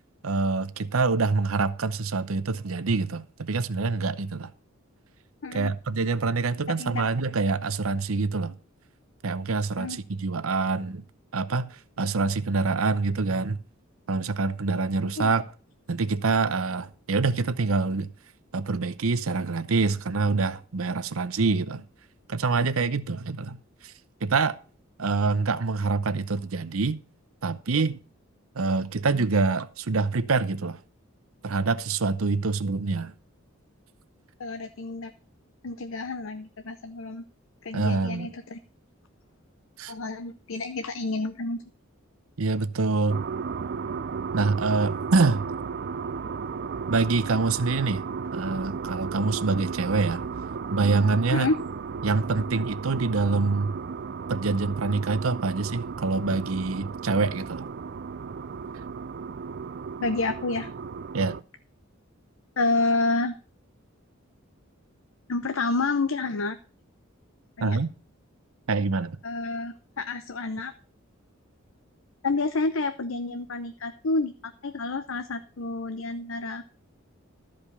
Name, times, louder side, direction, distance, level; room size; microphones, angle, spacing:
voice 1, 0.2-4.5 5.5-8.6 9.2-11.0 11.3-13.6 14.1-15.4 15.9-18.1 18.5-21.8 22.3-23.6 23.8-23.9 24.2-24.6 25.0-27.0 27.4-28.0 28.5-30.8 31.4-33.1 37.7-38.3 39.8-39.9 42.4-43.2 44.3-45.5 46.9-48.0 48.3-50.3 50.7-51.5 52.0-53.8 54.3-57.7 61.1-61.4 67.6-67.9 68.7-69.2, right 3 dB, 90° right, 0.8 m, -25 dB
voice 2, 5.4-5.7 6.8-7.0 9.8-10.0 15.2-15.4 34.4-35.1 35.6-37.2 37.6-38.6 39.9-41.6 51.3-51.6 60.0-60.7 62.6-63.3 65.3-66.6 67.6-67.8 69.2-70.7 72.2-76.6, left 3 dB, 70° left, 0.7 m, -29 dB
sound 1, 43.1-61.4, right 5 dB, 50° right, 0.4 m, -34 dB
13.5 x 5.2 x 6.8 m
head